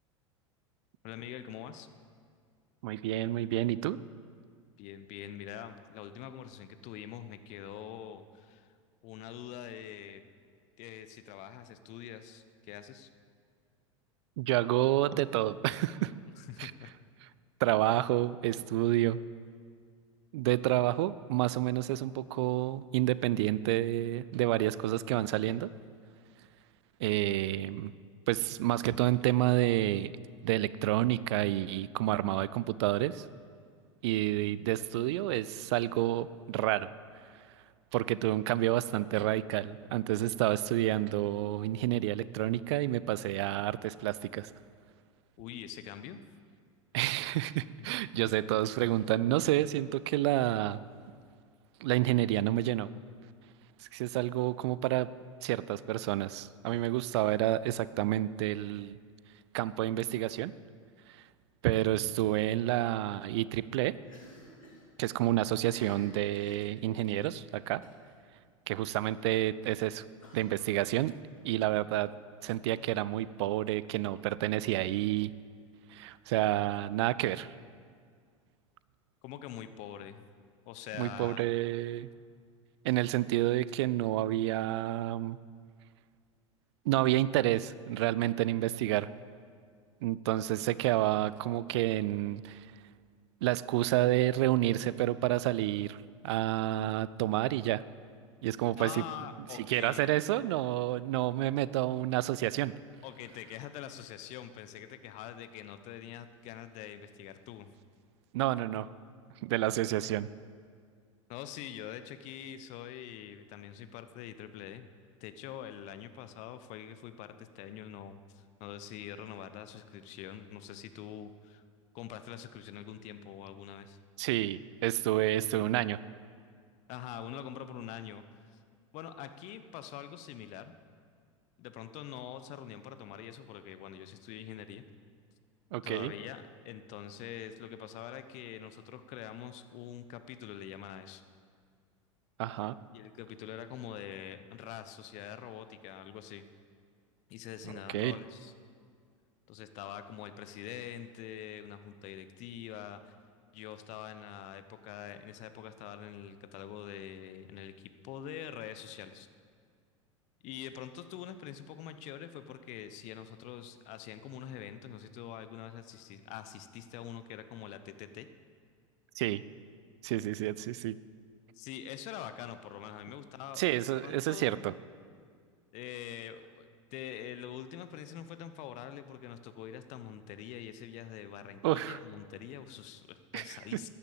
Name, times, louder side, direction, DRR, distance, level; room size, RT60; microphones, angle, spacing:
voice 1, 1.0-1.9 4.8-8.7 9.0-10.2 10.8-13.1 16.4-16.9 45.4-46.2 47.8-48.2 79.2-80.2 80.7-81.4 98.8-100.2 103.0-107.7 111.3-114.9 115.2-121.6 121.9-124.0 126.9-128.6 128.9-130.7 131.6-134.8 135.8-141.2 142.8-146.5 147.3-148.5 149.5-153.2 153.5-159.3 160.4-168.3 171.5-173.6 174.0-174.7 175.7-183.9, left 10 dB, 45° left, 11 dB, 1.0 m, -45 dB
voice 2, 2.8-4.0 14.4-16.1 16.6-16.7 17.6-19.2 20.3-25.7 27.0-27.9 28.3-30.1 30.4-33.2 34.0-36.9 37.9-44.5 46.9-50.8 51.8-52.9 53.9-55.1 55.4-59.0 59.5-60.5 61.6-63.9 65.0-67.8 68.7-70.0 70.3-71.1 71.4-72.1 72.4-75.3 75.9-77.5 81.0-82.1 82.8-85.4 86.9-89.1 90.0-92.6 93.4-96.0 96.2-97.8 98.4-99.0 99.7-102.7 108.3-108.9 109.4-110.3 124.2-126.0 135.7-136.1 142.4-142.8 147.9-148.2 169.2-169.4 170.0-171.0 173.6-174.7 181.6-182.0 183.3-183.8, right 15 dB, 55° right, 18 dB, 0.5 m, -29 dB
Cough, 64.0-64.8 65.1-65.2 65.6-67.2 67.8-68.1 68.4-68.5 68.9-69.0 70.2-71.4, left 1 dB, 80° left, 3.4 m, -53 dB
14.5 x 10.0 x 7.3 m, 2.1 s
figure-of-eight pair, 85°, 17 cm